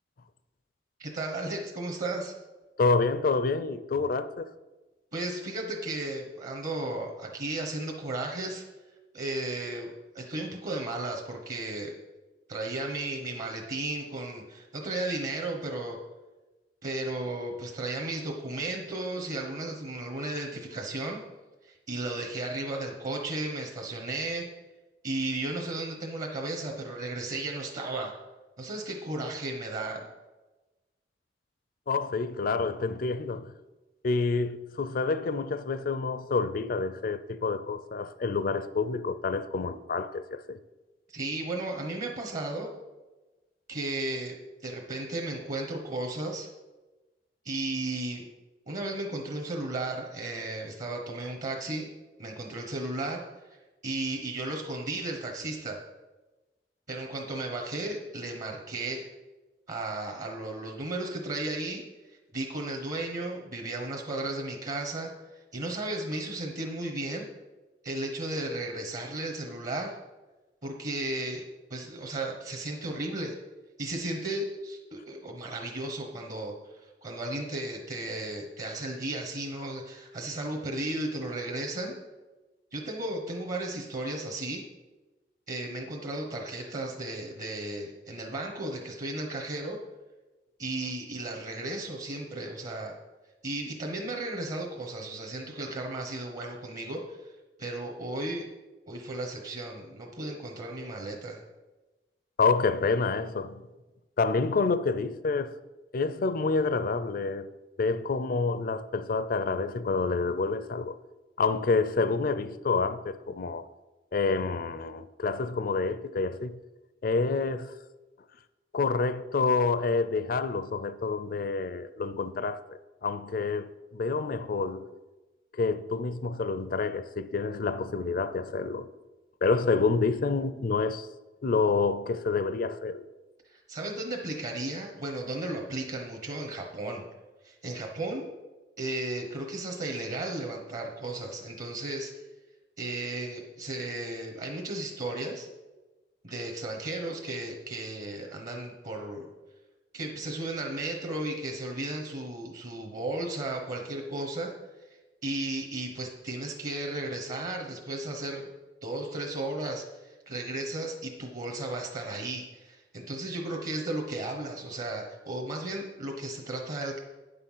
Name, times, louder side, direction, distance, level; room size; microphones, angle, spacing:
voice 1, 1.0-2.3 5.1-8.6 9.1-11.9 12.5-16.0 16.8-21.2 21.6-24.5 25.0-28.1 28.6-30.1 41.1-42.7 43.7-46.5 47.4-48.3 48.7-51.9 52.2-53.2 53.5-53.6 53.8-55.8 56.9-59.1 59.7-67.3 67.8-70.0 70.6-73.3 73.8-81.9 82.7-84.6 85.5-89.8 90.6-92.9 93.4-97.3 97.6-98.5 98.9-101.4 133.4-137.0 137.4-138.3 138.8-142.1 142.8-145.5 146.2-149.3 149.9-154.5 155.2-158.5 158.8-167.0, right 2 dB, 50° right, 1.2 m, -34 dB
voice 2, 2.8-4.5 31.9-33.5 34.0-40.6 102.4-103.7 104.2-105.6 105.9-107.5 107.8-111.0 111.4-113.7 114.1-116.6 117.0-117.7 118.7-124.9 125.5-128.9 129.4-131.1 131.4-133.0, left 4 dB, 55° left, 0.5 m, -28 dB
9.5 x 6.8 x 5.6 m
head